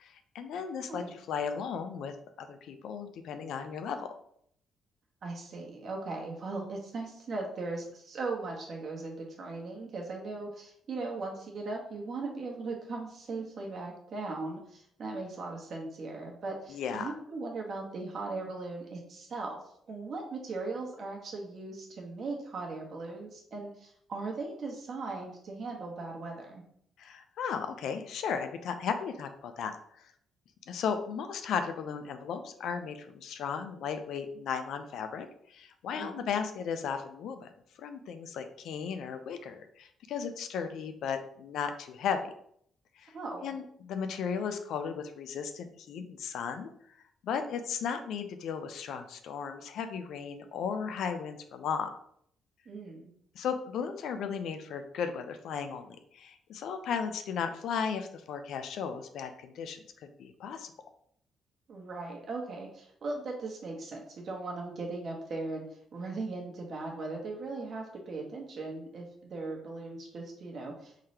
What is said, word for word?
And then this lets you fly alone with other people depending on your level. I see. Okay. Well, it's nice to know that there's so much that goes into training because I know, you know, once you get up, you want to be able to come safely back down. That makes a lot of sense here. But it Yeah. makes me wonder about the hot air balloon itself. What materials are actually used to make hot air balloons, and are they designed to handle bad weather? Oh, okay. Sure. I'd be ta- happy to talk about that. So, most hot air balloon envelopes are made from strong, lightweight nylon fabric, while the basket is often woven from things like cane or wicker because it's sturdy but not too heavy. Oh, And the material is coated with resistant heat and sun, but it's not made to deal with strong storms, heavy rain, or high winds for long. mm, So balloons are really made for good weather flying only. So pilots do not fly if the forecast shows bad conditions could be possible. right. Okay. Well, that just makes sense. You don't want them getting up there and running into bad weather. They really have to pay attention if their balloons just, you know,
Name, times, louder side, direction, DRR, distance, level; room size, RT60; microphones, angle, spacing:
voice 1, 0.0-4.1 16.7-17.1 27.0-30.1 30.7-37.5 37.8-42.3 43.0-43.1 43.4-46.7 47.2-51.9 53.3-60.7, left 6 dB, 75° left, 8 dB, 0.4 m, -35 dB
voice 2, 5.2-19.6 19.9-26.6 36.0-36.2 43.1-43.5 52.6-53.1 61.7-65.6 65.9-70.9, right 3 dB, 55° right, 0 dB, 1.1 m, -38 dB
3.8 x 3.2 x 2.8 m, 0.67 s
cardioid pair, 90°, 0 cm